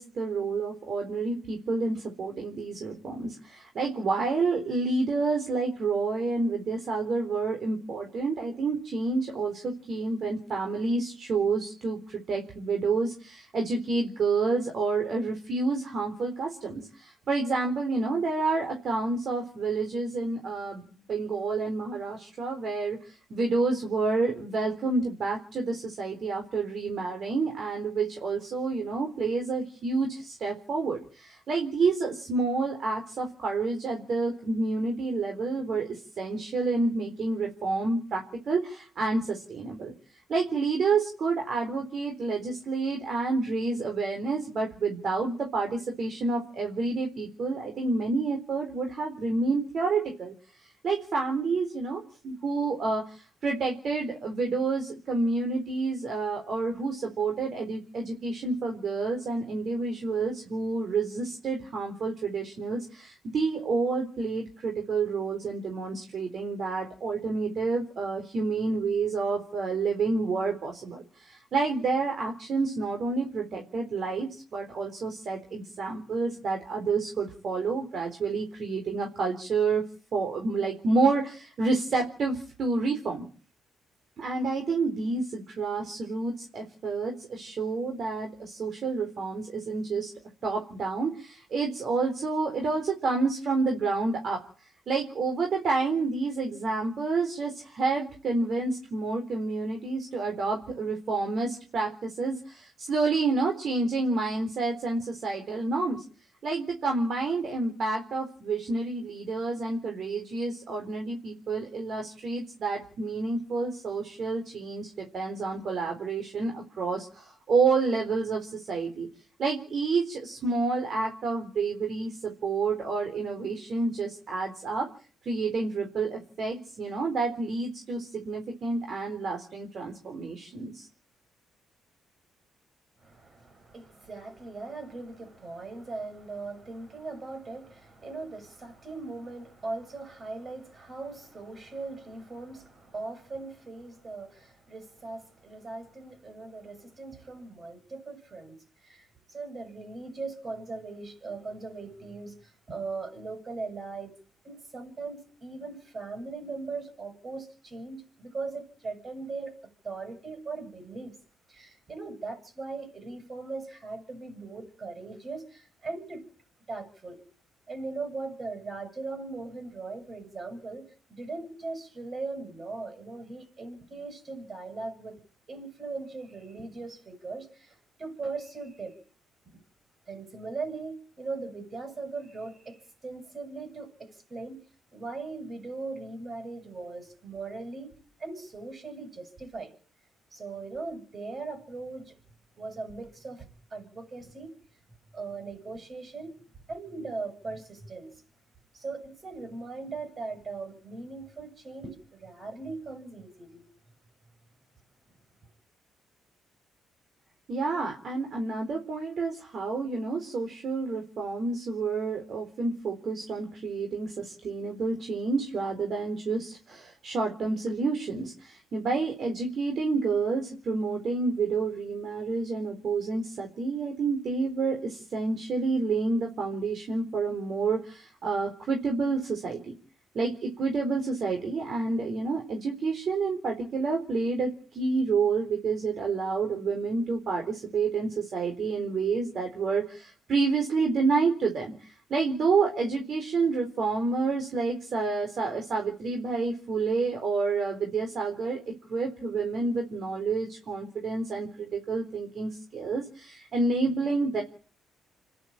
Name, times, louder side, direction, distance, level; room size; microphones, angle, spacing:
voice 1, 0.0-39.9 40.3-50.3 50.6-79.8 80.1-83.2 84.2-90.1 90.4-94.4 94.9-106.0 106.4-119.1 119.4-124.9 125.2-130.9 207.5-229.7 230.1-248.6 248.9-254.4, right 4 dB, 55° right, 4.0 m, -29 dB
voice 2, 133.0-154.1 154.4-159.6 159.8-161.1 161.5-166.2 166.7-167.2 167.7-175.2 175.5-179.0 180.1-184.6 184.9-187.9 188.2-189.7 190.3-192.2 192.6-194.5 195.1-196.4 196.7-198.1 198.7-203.7, right 3 dB, 35° right, 7.9 m, -39 dB
26.5 x 11.0 x 9.1 m
cardioid pair, 90°, 0 cm